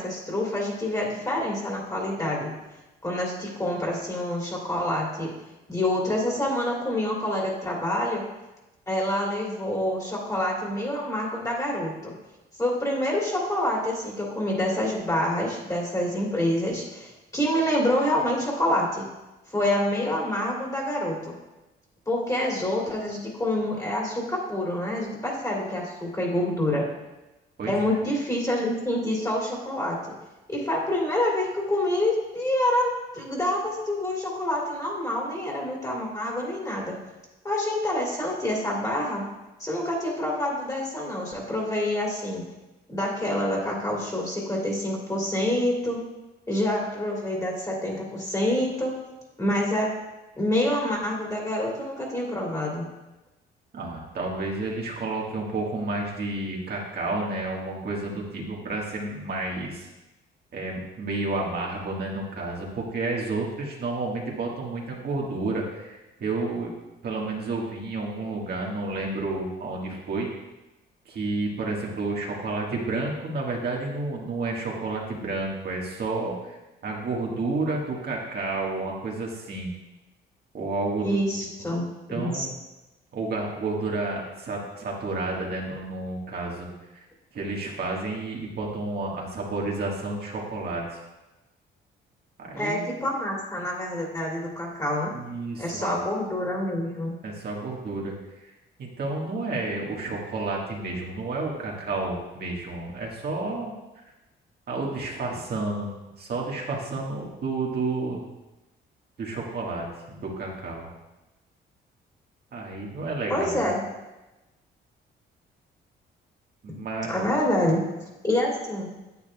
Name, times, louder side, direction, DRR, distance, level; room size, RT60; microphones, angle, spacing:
voice 1, 0.0-2.5 3.0-5.3 5.7-8.2 8.9-12.1 12.6-19.1 19.5-21.3 22.1-26.9 27.7-30.0 30.5-37.0 37.4-39.2 39.6-42.5 42.9-46.0 46.5-48.9 49.4-49.9 50.3-52.9 81.0-81.9 82.2-82.5 92.6-95.1 95.6-97.1 113.3-113.8 117.1-117.9 118.2-118.9, left 1 dB, 15° left, -3 dB, 2.6 m, -27 dB
voice 2, 53.7-59.9 60.5-66.7 67.0-70.3 71.0-76.6 76.8-79.7 80.5-81.2 82.1-82.5 83.1-86.7 87.3-90.8 92.4-92.8 95.1-96.0 97.2-98.1 98.4-98.5 98.8-104.0 104.7-105.9 106.2-108.2 109.2-110.9 112.5-113.7 116.6-117.1, right 3 dB, 55° right, -2 dB, 1.5 m, -30 dB
9.6 x 8.3 x 2.3 m, 1.0 s
cardioid pair, 90°, 20 cm